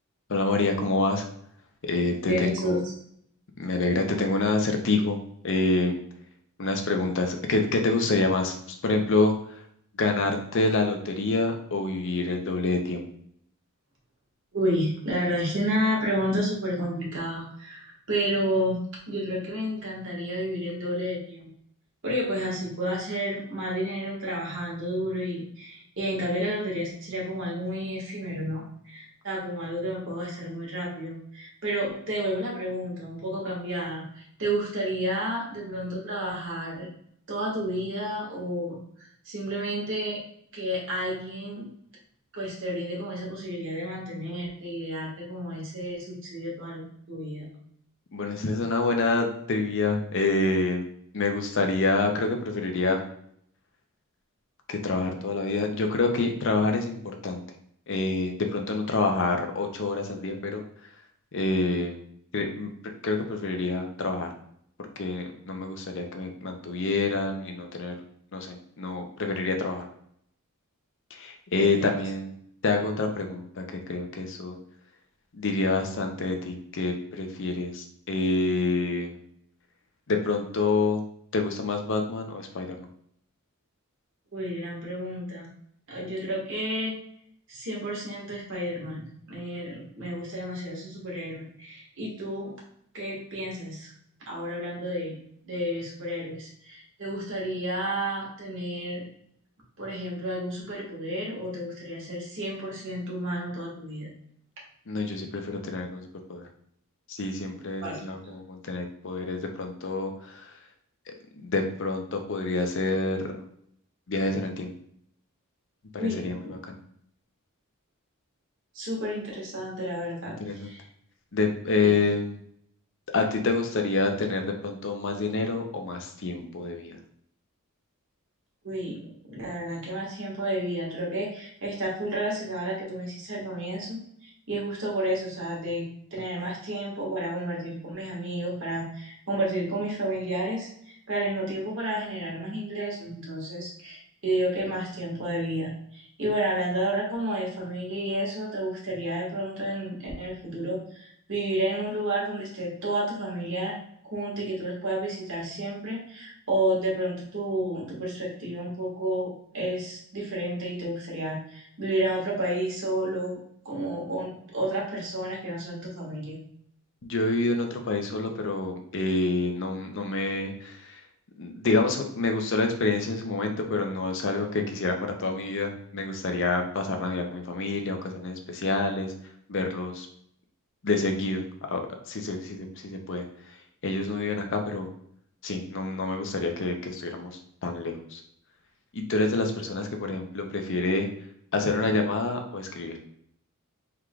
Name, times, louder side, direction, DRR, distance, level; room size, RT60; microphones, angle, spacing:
voice 1, 0.3-1.2 1.8-2.8 3.6-5.2 5.4-6.0 6.6-9.3 10.0-13.1 48.1-50.9 51.1-53.0 54.7-57.4 57.9-60.6 61.3-62.0 62.3-62.7 63.0-64.3 65.0-67.9 68.3-69.9 71.1-72.3 72.6-74.6 75.3-79.2 80.1-81.0 81.3-82.9 104.9-106.5 107.1-110.6 111.3-113.4 114.1-114.7 115.9-116.8 120.4-120.7 121.3-122.4 123.1-127.0 167.0-171.0 171.4-179.1 179.5-180.1 180.8-181.4 181.7-181.8 182.1-183.2 183.8-184.9 185.4-188.2 188.9-191.1 191.5-193.0, left 3 dB, 60° left, 4 dB, 0.6 m, -27 dB
voice 2, 2.3-2.9 14.5-18.8 19.1-21.5 22.0-36.9 37.3-38.8 39.2-40.2 40.5-41.7 42.3-47.5 71.6-71.9 84.3-85.5 85.9-86.9 87.5-92.5 92.9-93.9 94.3-95.2 95.4-99.0 99.8-104.1 107.8-108.4 116.0-116.3 118.7-120.8 121.8-121.9 128.6-153.8 154.0-163.4 163.6-166.4, right 1 dB, 60° right, -3 dB, 1.5 m, -31 dB
4.7 x 3.7 x 2.3 m, 0.67 s
head